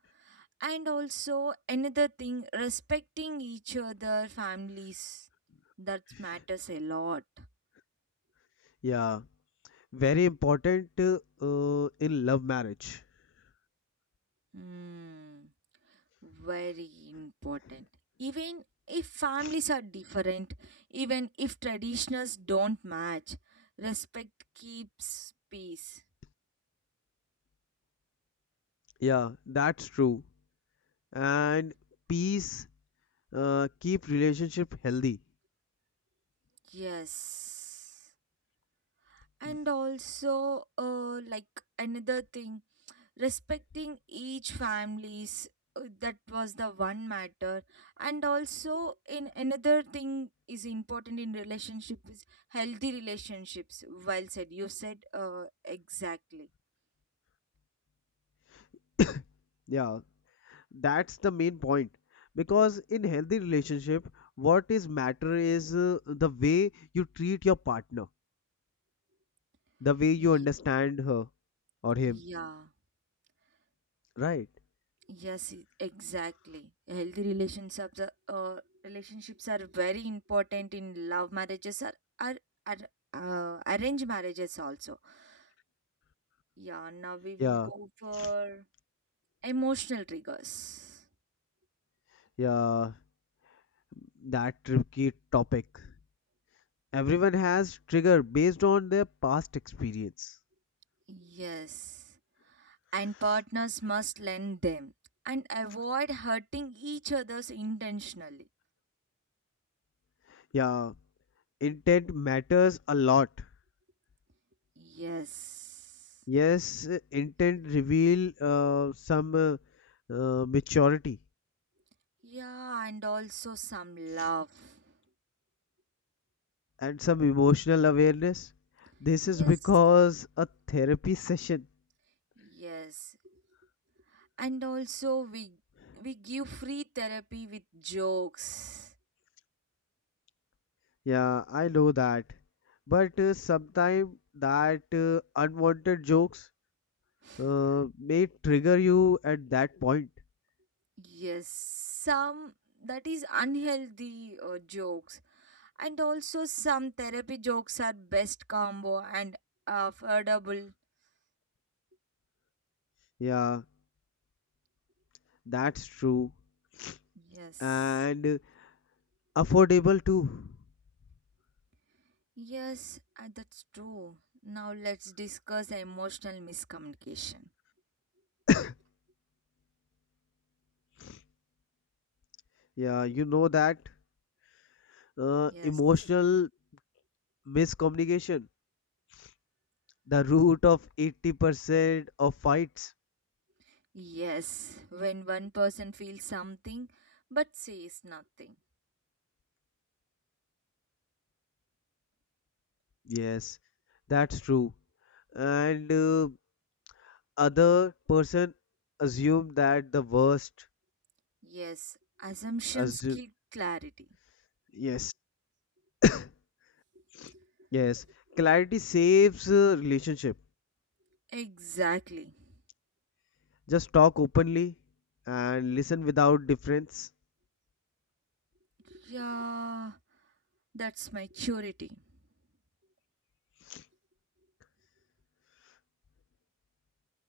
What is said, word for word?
And also another thing, respecting each other families, that matters a lot. Yeah, very important uh, uh, in love marriage. Hmm, very important. Even if families are different, even if traditions don't match, respect keeps peace. Yeah, that's true. And peace uh, keep relationship healthy. Yes. And also, uh, like another thing, respecting each families, uh, that was the one matter. And also in another thing is important in relationship is healthy relationships. Well said, you said uh, exactly. Yeah, that's the main point, because in healthy relationship what is matter is uh, the way you treat your partner, the way you Ye- understand her or him, yeah. right? Yes, e- exactly. Healthy relationships are, uh, relationships are very important in love marriages or, are are uh, arranged marriages also. Yeah, now we will Yeah, go for emotional triggers. yeah, that tricky topic. Everyone has trigger based on their past experience. Yes, and partners must learn them and avoid hurting each other's intentionally. Yeah, intent matters a lot. Yes. Yes, intent reveal uh, some uh, uh, maturity. Yeah, and also some love. And some emotional awareness. This is Yes. because a therapy session. Yes. And also we we give free therapy with jokes. Yeah, I know that. But uh, sometimes that uh, unwanted jokes uh, may trigger you at that point. Yes, some that is unhealthy uh, jokes. And also some therapy jokes are best combo and affordable. Yeah, that's true. Yes. And uh, affordable too. Yes, uh, that's true. Now let's discuss emotional miscommunication. Yeah, you know that uh, Yes. emotional miscommunication, the root of eighty percent of fights. Yes, when one person feels something but says nothing. Yes, that's true. And uh, other person assume that the worst. Yes, assumptions Assume, kill clarity. yes, yes. Clarity saves uh, relationship. Exactly. Just talk openly and listen without difference. Yeah, that's maturity.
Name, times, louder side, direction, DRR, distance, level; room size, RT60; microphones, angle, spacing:
voice 1, 0.2-5.2 5.8-7.4 14.5-15.5 16.2-17.9 18.2-24.3 24.6-26.0 36.7-37.9 39.1-41.4 41.8-42.6 43.2-45.5 45.7-52.2 52.5-56.5 70.2-70.4 72.0-72.7 75.1-82.4 82.7-82.9 83.1-85.4 86.6-88.6 89.4-91.0 101.1-102.0 102.6-104.9 105.2-108.4 114.8-115.8 122.2-124.8 129.2-129.5 132.4-133.4 134.4-135.6 136.0-138.9 147.2-147.5 151.0-152.5 152.8-155.2 155.5-159.4 159.7-160.7 167.2-167.7 172.4-177.4 185.5-185.7 193.9-196.9 197.3-198.5 211.4-211.9 212.2-214.0 221.3-222.3 228.9-230.0 230.7-232.0, right 3 dB, 60° right, 3.4 m, -35 dB
voice 2, 8.8-9.2 9.9-13.0 19.4-19.5 29.0-30.2 31.1-31.7 32.1-32.6 33.3-35.2 39.5-39.6 59.0-59.2 59.7-60.0 60.5-61.9 62.4-64.0 64.4-68.1 69.8-71.3 71.8-72.2 74.2-74.5 87.4-87.7 88.1-88.3 92.4-92.9 94.2-95.8 96.9-100.4 110.5-110.9 111.6-113.3 116.3-119.6 120.1-121.2 126.8-128.5 129.0-131.6 141.1-142.2 142.9-146.5 147.4-150.1 163.2-163.6 165.5-166.3 166.8-167.0 167.6-168.4 169.4-170.5 178.5-178.7 181.0-181.2 182.8-183.8 185.2-186.5 187.5-188.5 189.1-189.3 190.1-192.9 203.1-203.6 204.1-204.7 205.3-206.3 207.4-208.5 209.0-210.5 212.7-213.2 214.8-215.1 216.0-216.3 217.1-217.3 217.7-218.0 218.4-220.3 223.7-224.7 225.3-227.1 233.6-233.8, left 6 dB, 60° left, 0.4 m, -26 dB
open air
head